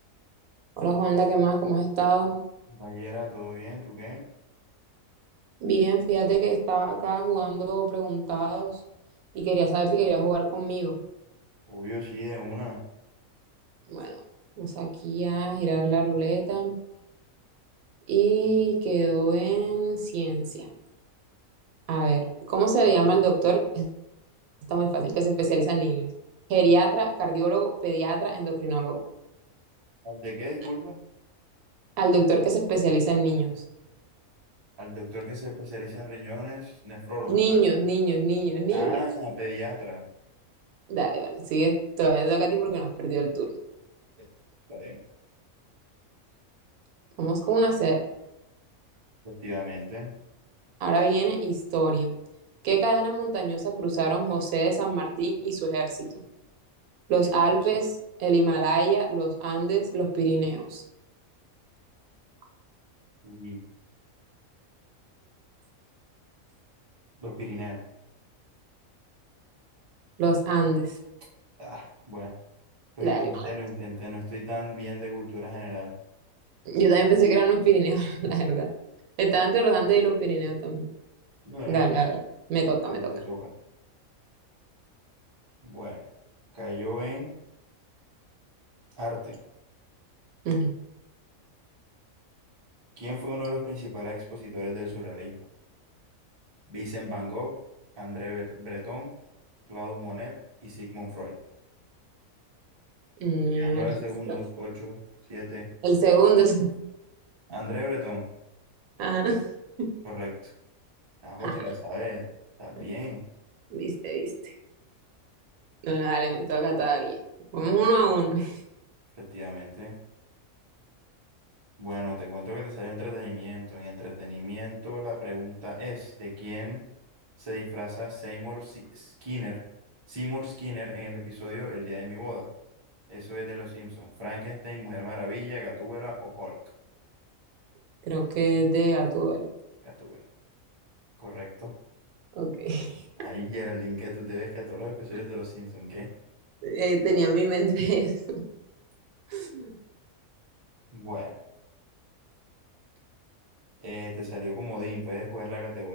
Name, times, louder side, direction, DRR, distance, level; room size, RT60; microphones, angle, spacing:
voice 1, 0.8-2.4 5.6-8.7 9.3-11.0 13.9-14.2 14.6-16.7 18.1-20.7 21.9-22.2 22.5-23.9 24.7-26.1 26.5-29.0 32.0-33.6 37.3-39.0 40.9-43.5 47.2-48.0 50.8-52.1 52.6-56.1 57.1-60.8 70.2-70.9 73.0-73.4 76.7-78.7 79.2-80.9 81.7-82.2 82.5-83.1 90.4-90.7 103.2-104.4 105.8-106.7 109.0-109.4 109.8-109.9 111.4-111.5 112.8-112.9 113.7-114.5 115.8-117.2 117.5-118.6 138.0-139.5 142.4-143.0 146.6-148.1 149.3-149.7, right 4 dB, 90° right, 2 dB, 1.0 m, -24 dB
voice 2, 2.7-4.3 11.7-12.8 30.0-31.0 34.8-37.4 38.7-40.0 44.7-45.0 49.2-50.2 57.1-57.5 63.2-63.6 67.2-67.8 71.6-72.4 73.0-76.0 81.4-81.8 82.9-83.5 85.6-86.0 86.5-87.3 89.0-89.4 93.0-95.4 96.7-97.6 98.0-99.2 99.7-101.4 103.5-105.7 107.5-108.3 110.0-110.5 111.2-112.3 112.6-113.3 117.6-117.7 119.2-120.0 121.8-126.8 127.4-129.7 130.1-132.5 133.1-136.6 139.8-140.2 141.2-141.8 143.2-146.1 150.9-151.4 153.8-155.9, left 1 dB, 25° right, -5 dB, 0.6 m, -36 dB
2.5 x 2.2 x 2.7 m, 0.88 s
omnidirectional pair, 1.5 m